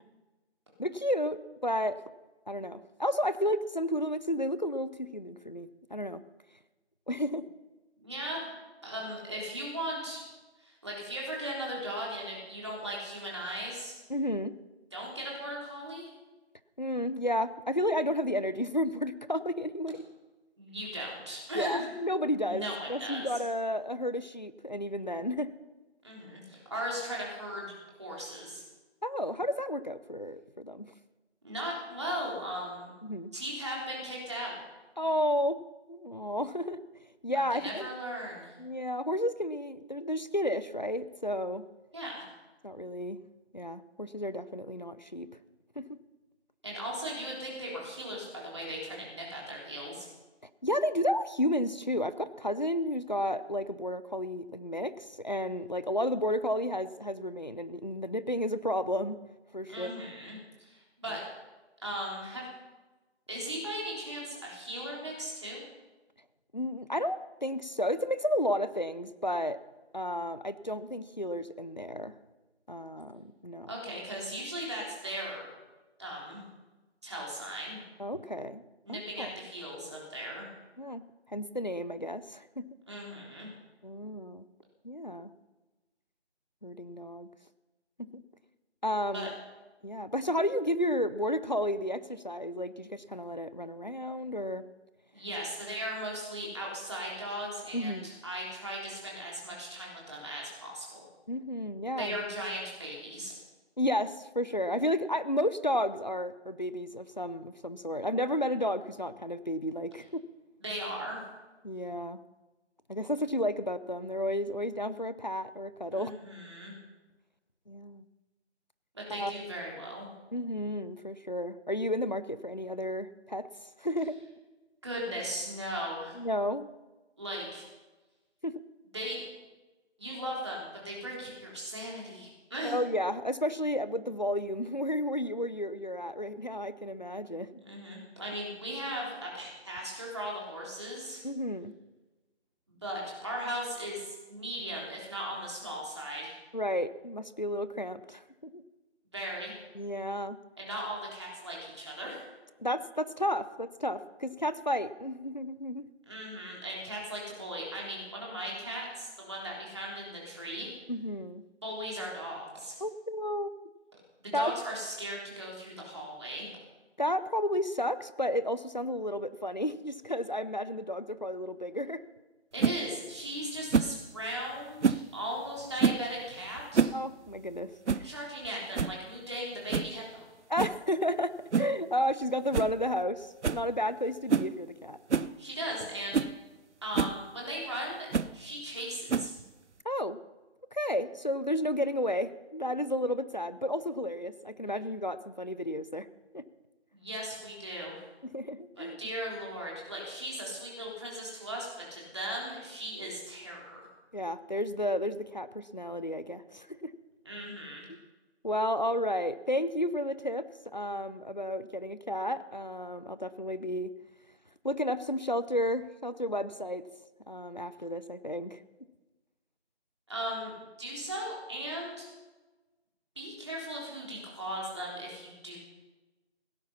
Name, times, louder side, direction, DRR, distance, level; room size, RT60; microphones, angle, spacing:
voice 1, 0.8-2.0 2.5-6.2 7.1-7.4 14.1-14.5 16.8-20.0 21.5-25.5 29.0-30.9 33.0-33.3 35.0-35.6 35.9-36.8 37.2-37.9 38.6-41.7 42.6-43.2 43.5-45.3 45.8-46.0 50.6-59.2 59.5-59.9 66.5-69.6 69.9-72.1 72.7-73.7 78.0-78.6 78.9-79.3 80.8-81.0 81.3-82.6 83.8-84.4 84.8-85.3 86.6-87.3 88.1-88.2 88.8-89.3 89.8-94.6 97.7-98.1 101.3-102.2 103.8-110.2 111.6-112.2 112.9-116.1 117.7-118.0 119.1-119.3 120.3-123.5 123.8-124.2 126.2-126.7 128.4-128.6 132.6-137.5 141.2-141.7 146.5-148.6 149.7-150.4 152.6-155.9 160.9-161.4 162.8-163.5 164.3-164.5 167.0-172.0 176.9-178.1 180.5-185.0 189.8-190.2 190.7-196.1 196.3-196.4 198.3-199.0 204.1-206.9 208.4-213.9 214.6-216.8 217.3-218.6, equal, 40° left, 14 dB, 0.6 m, -32 dB
voice 2, 8.0-8.5 8.8-10.2 10.6-13.9 14.9-16.1 20.6-21.9 22.4-23.3 26.0-28.6 31.4-32.9 33.3-34.6 37.3-38.5 41.9-42.2 46.6-50.1 59.7-61.2 61.8-62.5 63.3-65.6 73.7-75.5 76.0-76.4 77.0-77.8 78.8-80.5 82.9-83.5 89.1-89.3 95.1-101.0 102.0-103.3 110.6-111.2 115.9-116.7 118.9-120.1 124.8-126.2 127.2-127.6 128.9-129.2 130.0-132.8 137.6-141.2 142.7-146.3 149.1-149.5 150.6-152.2 156.1-160.7 161.6-162.8 164.2-166.5 172.5-176.9 178.0-180.3 185.4-186.2 186.8-188.1 188.3-189.3 196.9-198.1 198.8-203.9 207.3-207.9 220.1-220.5 220.8-222.1 223.2-225.6, equal, 25° right, -4 dB, 3.5 m, -38 dB
sound 1, 172.6-172.8 173.7-174.0 174.8-175.1 175.8-176.1 176.6-177.0 177.3-177.4 177.9-178.1 178.4-178.5 178.7-179.0 179.7-179.9 180.6-180.8 181.5-181.8 182.1-182.2 182.5-182.7 183.0-183.1 183.4-183.7 184.3-184.5 185.1-185.3 185.8-185.9 186.1-186.3 186.9-187.2 188.1-188.3 189.1-189.5, right 5 dB, 85° right, 0.7 m, -27 dB
17.0 x 12.0 x 5.8 m, 1.2 s
figure-of-eight pair, 180°, 34 cm